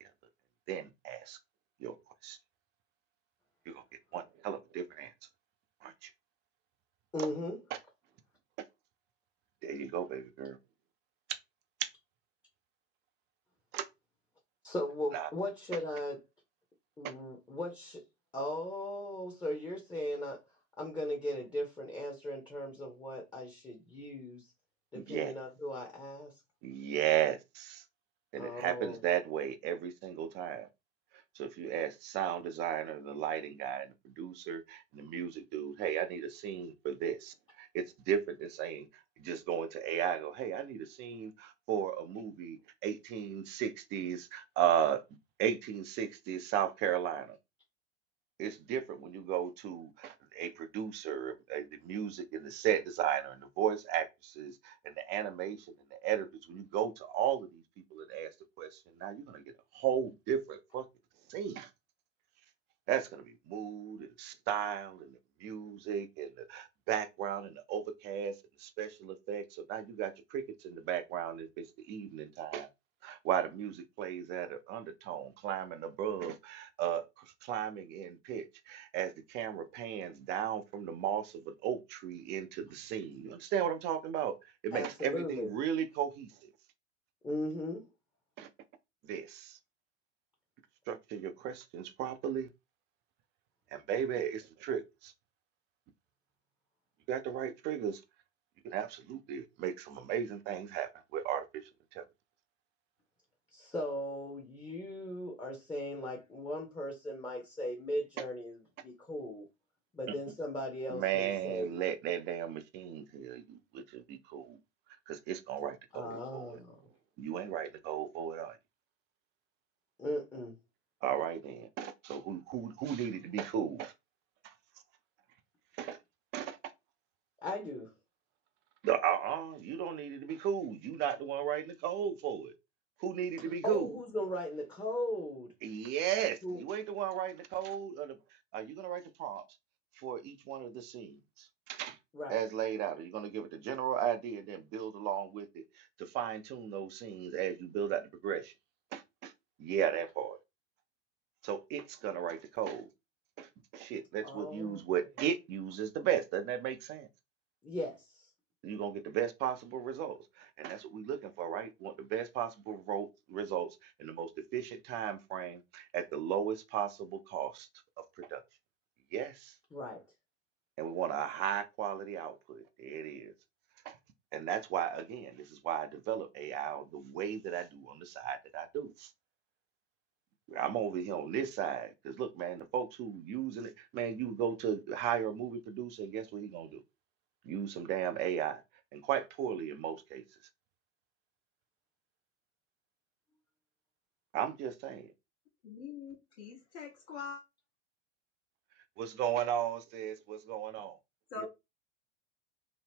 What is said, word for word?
together and then ask your question. You're going to get one hell of a different answer, aren't you? Mm-hmm. There you go, baby girl. So well, now, what should I, what should, oh, so you're saying I, I'm going to get a different answer in terms of what I should use depending yes. on who I ask? Yes. And it oh. happens that way every single time. So if you ask the sound designer, the lighting guy, and the producer, and the music dude, hey, I need a scene for this. It's different than saying, just going to A I and go, hey, I need a scene for a movie, eighteen sixties, uh, eighteen sixties South Carolina. It's different when you go to a producer, and the music and the set designer and the voice actresses and the animation and the editors. When you go to all of these people and ask the question, now you're going to get a whole different fucking scene. That's going to be mood and style and the music and the background and the overcast and the special effects. So now you got your crickets in the background if it's the evening time, while the music plays at an undertone, climbing above, uh, climbing in pitch as the camera pans down from the moss of an oak tree into the scene. You understand what I'm talking about? It makes Absolutely. everything really cohesive. Mm-hmm. This. Structure your questions properly. And baby, it's the triggers. You got the right triggers, you can absolutely make some amazing things happen with artificial intelligence. So you are saying like one person might say Midjourney would be cool, but then somebody else Man, may say, let that damn machine tell you which would be cool. Because it's going to write the code oh. for it. You ain't writing the code for it, are you? Mm-mm. All right then. So who who who needed to be cool? I do. No, uh-uh. You don't need it to be cool. You not the one writing the code for it. Who needed to be cool? Oh, who's gonna write in the code? Yes. Who? You ain't the one writing the code. Or the, are you gonna write the prompts for each one of the scenes? Right. As laid out. Are you gonna give it the general idea and then build along with it to fine tune those scenes as you build out the progression? Yeah, that part. So it's gonna write the code. Shit, let's oh. use what it uses the best. Doesn't that make sense? Yes. You're gonna get the best possible results. And that's what we're looking for, right? We want the best possible ro- results in the most efficient time frame at the lowest possible cost of production. Yes. Right. And we want a high quality output. There it is. And that's why, again, this is why I develop A I the way that I do on the side that I do. I'm over here on this side. Because look, man, the folks who using it, man, you go to hire a movie producer and guess what he gonna do? Use some damn A I. And quite poorly in most cases. I'm just saying. Peace, Tech Squad. What's going on, sis? What's going on? So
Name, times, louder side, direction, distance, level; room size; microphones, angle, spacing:
voice 1, 0.7-1.4 1.8-2.0 2.2-2.4 3.7-3.8 4.1-5.1 5.8-6.1 7.2-7.3 9.6-10.6 11.3-11.4 11.8-11.9 13.7-13.9 15.1-15.3 17.0-17.1 25.0-25.3 26.6-27.8 28.3-30.7 31.4-38.9 39.2-45.0 45.4-47.4 48.4-57.6 57.9-58.3 58.6-59.4 59.7-60.9 61.3-61.7 62.9-72.7 73.0-84.4 84.6-86.5 88.4-88.5 89.0-89.6 90.9-92.5 93.7-95.1 97.1-98.0 98.6-101.6 101.9-102.0 110.9-114.6 115.1-116.6 117.2-118.6 121.0-123.9 124.4-124.5 125.8-126.0 126.3-126.6 128.8-132.5 133.0-133.9 135.6-138.2 138.5-139.4 140.0-142.0 142.3-148.5 148.9-149.3 149.6-150.4 151.4-152.9 153.4-157.1 158.6-167.7 168.0-168.4 169.1-169.5 170.8-173.3 173.8-174.0 174.3-179.1 180.5-186.8 187.4-188.6 188.9-190.2 194.3-195.1 199.0-201.0 201.4-201.5, right 9 dB, 30° right, 0.4 m, -35 dB
voice 2, 7.1-7.6 14.6-16.2 17.0-18.0 18.3-20.4 20.8-24.5 24.9-26.3 28.4-29.0 84.7-85.5 87.2-87.9 103.5-109.5 109.9-111.7 115.9-116.7 120.0-120.5 127.4-127.9 133.6-135.5 136.4-136.6 142.1-142.4 154.2-154.8 157.6-158.2 169.7-170.0, left 1 dB, 10° left, 0.7 m, -38 dB
voice 3, 195.6-197.4 201.3-201.5, left 5 dB, 65° left, 1.2 m, -43 dB
2.9 x 2.0 x 3.4 m
hypercardioid pair, 100°, 37 cm